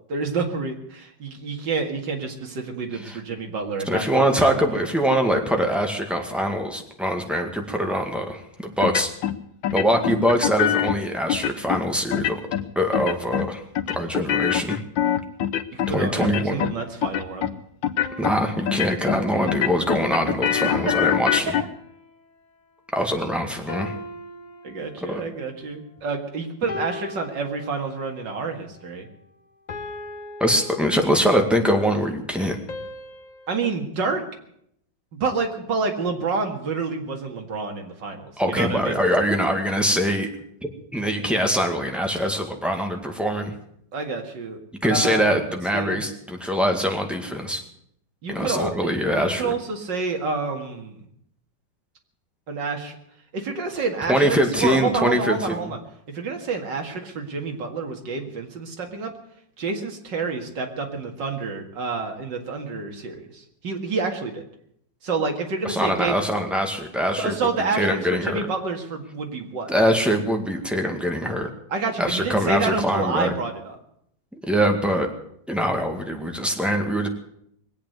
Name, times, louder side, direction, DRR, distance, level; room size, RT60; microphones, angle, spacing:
voice 1, 0.1-4.8 15.7-17.5 19.3-19.7 20.6-21.1 24.6-29.1 33.5-34.2 35.2-39.0 43.9-45.4 45.7-46.0 48.2-51.0 52.5-53.0 53.3-55.8 56.1-59.1 59.6-64.4 65.0-66.2 67.2-69.7 71.7-73.8, right 4 dB, 75° right, 3 dB, 2.6 m, -28 dB
voice 2, 3.9-9.1 9.7-12.4 12.8-13.6 13.9-14.8 15.9-16.6 18.2-21.6 22.9-23.9 25.1-25.2 30.4-32.6 38.4-40.3 40.6-43.5 44.8-47.6 48.3-49.5 54.1-55.7 65.6-68.4 69.7-71.5 72.0-73.3 74.3-75.1 75.5-77.1, equal, ahead, 2 dB, 1.9 m, -23 dB
sound 1, 8.8-9.4 9.6-11.0 11.3-11.8 12.1-12.7 12.9-13.5 13.8-16.0 16.2-16.7 17.0-17.5 17.8-18.3 18.7-19.2 19.5-21.6, left 11 dB, 90° left, 1.6 m, -24 dB
sound 2, 18.0-19.6 20.7-22.2 23.7-25.4 26.7-28.2 29.7-31.4 32.7-33.7, left 3 dB, 40° left, 0.6 m, -38 dB
21.0 x 8.5 x 7.9 m, 0.72 s
omnidirectional pair, 2.0 m